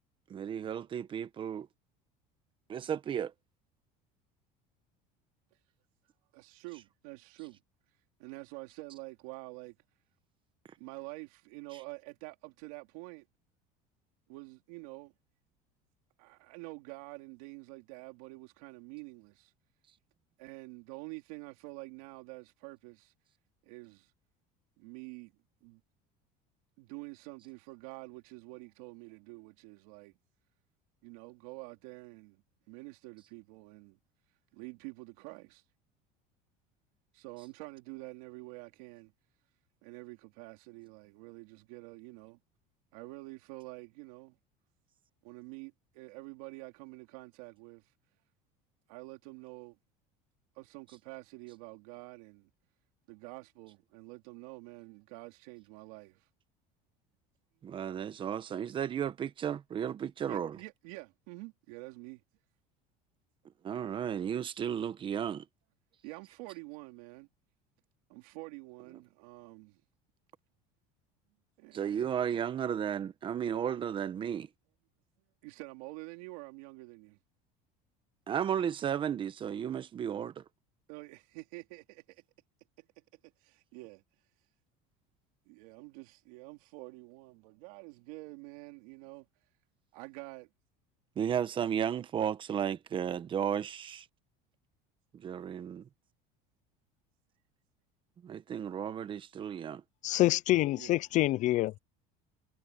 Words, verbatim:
Very healthy people disappear. That's true. That's true. And that's why I said, like, wow, like, my life, you know, uh, at that, up to that point was, you know, I know God and things like that, but it was kind of meaningless. And the only thing I feel like now that's purpose is me doing something for God, which is what he told me to do, which is like, you know, go out there and minister to people and lead people to Christ. So I'm trying to do that in every way I can, in every capacity, like really just get a, you know, I really feel like, you know, want to meet everybody I come into contact with. I let them know of some capacity about God and the gospel and let them know, man, God's changed my life. Wow, that's awesome. Is that your picture, real picture? Yeah, or? Yeah, yeah. Mm-hmm. Yeah, that's me. All right, you still look young. Yeah, I'm forty-one, man. I'm forty-one. Um, so you are younger than, I mean, older than me. You said I'm older than you or I'm younger than you? I'm only seventy, so you must be older. Oh, yeah. Yeah, I'm just, yeah, I'm forty-one, but God is good, man. You know, I got... We have some young folks like uh, Josh, Jarin. I think Robert is still young. sixteen, sixteen here.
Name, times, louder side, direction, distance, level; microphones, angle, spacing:
voice 1, 0.3-1.7 2.7-3.3 57.6-60.5 63.6-65.4 71.7-74.5 78.3-80.4 91.2-94.0 95.1-95.8 98.2-99.8, right 9 dB, 30° right, 1.0 m, -34 dB
voice 2, 6.3-7.6 8.2-9.8 10.8-13.3 14.3-15.1 16.2-19.5 20.4-23.1 23.6-24.1 24.8-25.3 25.6-25.8 26.8-30.2 31.0-34.0 34.5-35.6 37.1-39.1 39.8-42.4 42.9-44.4 45.2-47.8 48.9-49.8 50.6-52.5 53.1-56.3 60.3-62.2 66.0-67.3 68.1-69.8 71.6-72.2 75.4-77.2 80.9-82.2 82.8-84.0 85.5-89.3 89.9-90.5 100.8-101.0, right 25 dB, 85° right, 4.1 m, -47 dB
voice 3, 100.0-101.8, left 17 dB, 45° left, 0.4 m, -26 dB
cardioid pair, 150°, 18 cm